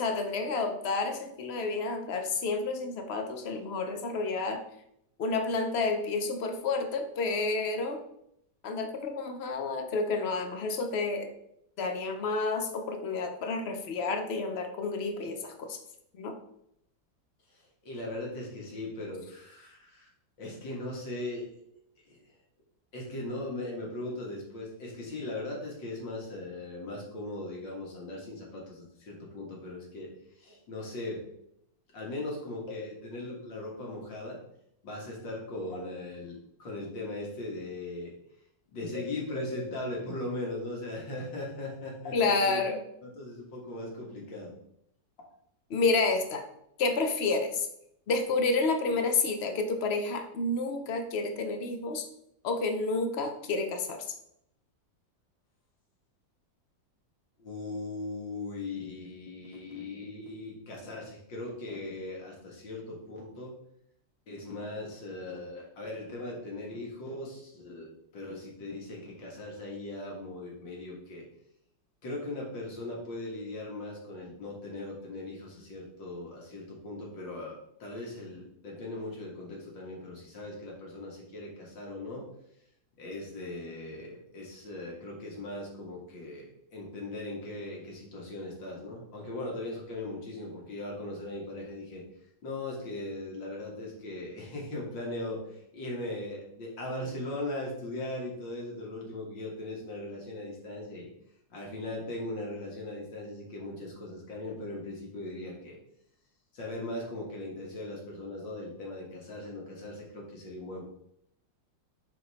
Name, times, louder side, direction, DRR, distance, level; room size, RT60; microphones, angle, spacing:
voice 1, 0.0-4.6 5.2-8.0 8.6-11.3 11.8-15.8 16.2-16.3 42.1-42.8 45.7-46.5 46.8-47.7 48.1-52.0 52.4-54.1, left 3 dB, 65° left, 6 dB, 0.6 m, -30 dB
voice 2, 17.5-20.1 20.4-21.5 22.1-22.2 22.9-31.2 31.9-34.4 34.8-38.1 38.7-42.6 43.0-44.5 57.4-63.5 64.3-67.9 68.1-71.2 72.0-82.2 83.0-92.0 92.4-101.1 101.5-105.8 106.5-110.8, left 2 dB, 85° left, -2 dB, 2.4 m, -39 dB
5.2 x 4.9 x 4.1 m, 0.75 s
omnidirectional pair, 2.0 m